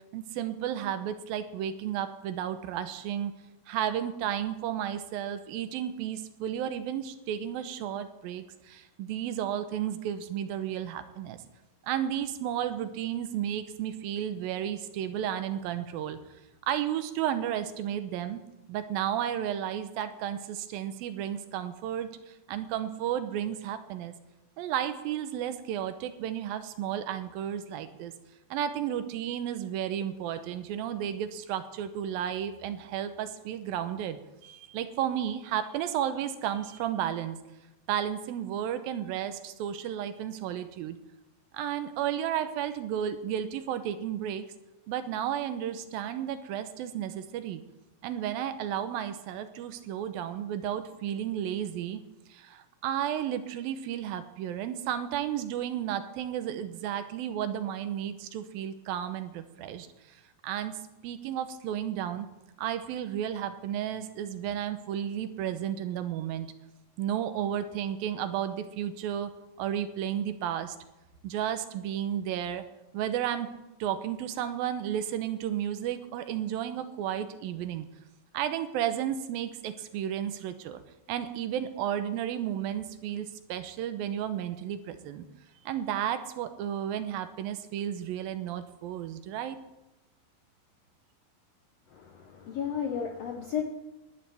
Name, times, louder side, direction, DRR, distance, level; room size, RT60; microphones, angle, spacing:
voice 1, 0.1-3.3 3.7-11.4 11.8-16.2 16.7-18.4 18.7-22.1 22.5-24.1 24.6-28.1 28.5-37.4 37.9-41.0 41.5-44.5 44.9-47.6 48.0-52.0 52.3-59.9 60.4-60.8 61.0-62.3 62.6-66.5 67.0-69.3 69.6-70.8 71.2-72.6 72.9-73.5 73.8-77.9 78.3-80.8 81.1-85.2 85.7-89.6, right 10 dB, 80° right, 10 dB, 2.6 m, -33 dB
voice 2, 91.9-93.6, left 8 dB, 70° left, 3 dB, 1.5 m, -33 dB
18.5 x 11.5 x 3.4 m, 1.0 s
omnidirectional pair, 4.2 m